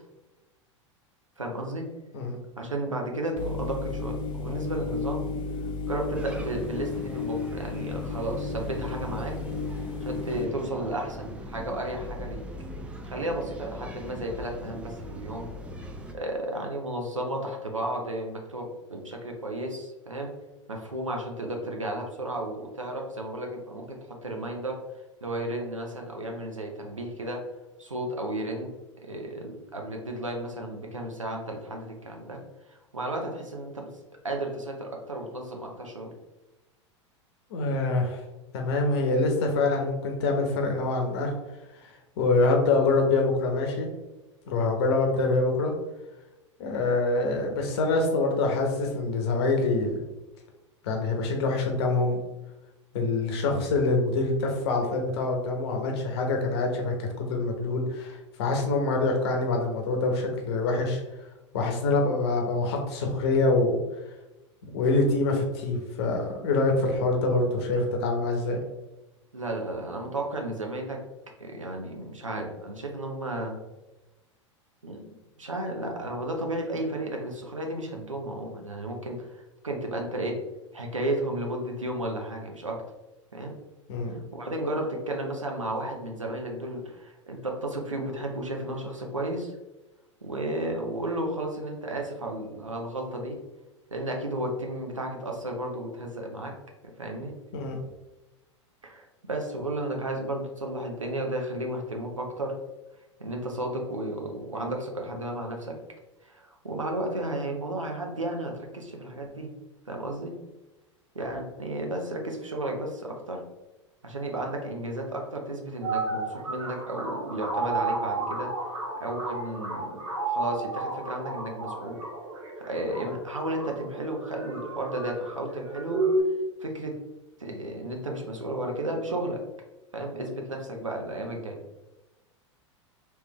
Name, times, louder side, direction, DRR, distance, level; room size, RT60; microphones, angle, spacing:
voice 1, 1.4-1.8 2.6-5.3 5.9-9.6 10.0-12.4 13.0-15.5 16.1-20.3 20.7-24.8 25.2-27.4 27.8-28.7 29.0-32.4 32.7-33.9 34.2-36.1 69.3-71.0 71.4-73.6 74.8-75.1 75.4-80.4 80.7-82.8 83.3-83.5 84.1-89.6 90.2-93.4 93.9-96.5 96.8-97.3 98.8-102.6 103.2-105.8 106.2-109.5 109.9-110.3 111.1-113.4 114.0-118.5 119.0-122.0 122.6-126.0 126.6-126.9 127.4-129.4 129.9-131.6, right 1 dB, 90° right, 2 dB, 0.7 m, -33 dB
sound 1, 3.4-10.4, left 4 dB, 30° left, 0.7 m, -33 dB
sound 2, 6.1-16.1, equal, 5° right, 0.5 m, -40 dB
voice 2, 37.5-38.2 38.5-41.3 42.2-43.9 44.5-45.7 46.6-50.0 50.8-52.2 52.9-61.0 61.5-63.8 64.6-68.6 83.9-84.1 97.5-97.8, left 3 dB, 55° left, 2 dB, 0.9 m, -25 dB
sound 3, 115.8-126.2, right 3 dB, 60° right, 1.3 m, -32 dB
3.3 x 3.1 x 3.2 m, 1.0 s
figure-of-eight pair, 90°, 16 cm